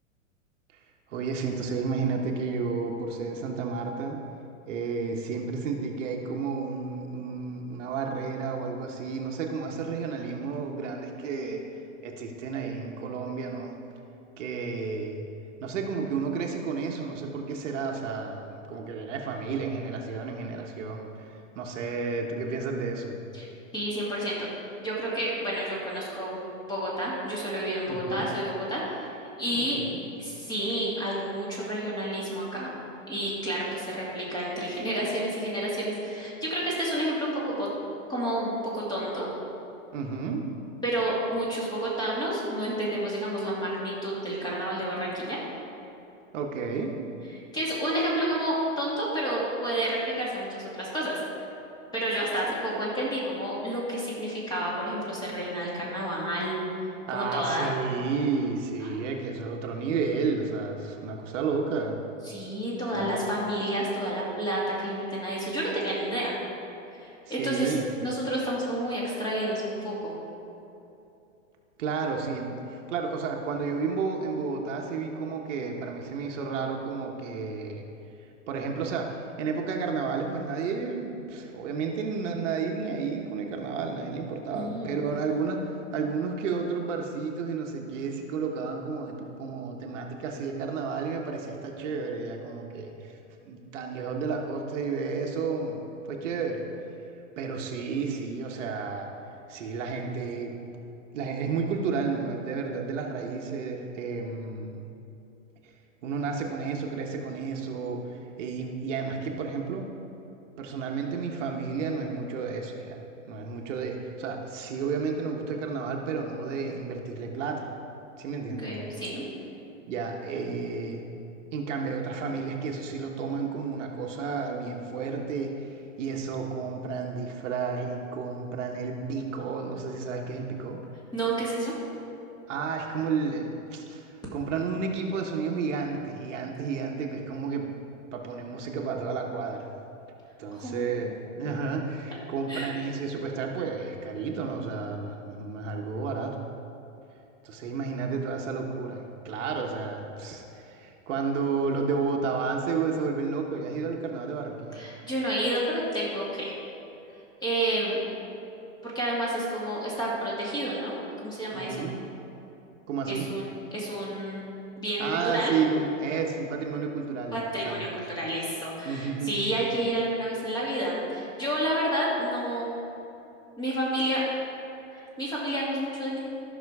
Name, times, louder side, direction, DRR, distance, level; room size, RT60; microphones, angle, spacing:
voice 1, 1.1-4.2 4.7-11.6 12.0-13.8 14.4-15.2 15.6-23.2 27.9-28.3 29.5-30.0 39.9-40.4 46.3-46.9 57.1-62.0 62.9-63.2 67.2-67.8 71.8-77.8 78.5-85.6 85.9-93.1 93.4-96.6 97.4-99.1 99.5-100.5 101.1-104.9 106.0-109.9 110.6-113.0 113.3-117.7 118.2-118.8 119.9-121.0 121.5-130.8 132.5-137.8 138.1-139.7 140.4-146.5 147.4-154.8 161.5-161.9 162.9-163.3 165.0-167.4 167.6-167.8 168.8-169.4, right 5 dB, 65° right, 1 dB, 1.3 m, -31 dB
voice 2, 23.7-24.5 24.8-26.3 26.7-29.8 30.2-32.7 33.1-37.7 38.1-39.3 40.8-45.4 47.5-51.2 51.9-56.5 57.1-57.7 58.8-58.9 62.2-66.3 66.9-67.7 68.0-70.1 84.5-85.0 118.5-119.2 131.1-131.7 140.5-141.2 142.5-142.7 154.7-156.5 157.4-158.0 158.8-160.9 161.2-161.8 163.1-164.4 164.8-165.5 167.3-172.7 173.6-174.2 174.9-176.2, right 1 dB, 10° left, -6 dB, 2.7 m, -30 dB
14.0 x 6.1 x 4.8 m, 2.9 s
hypercardioid pair, 130°, 39 cm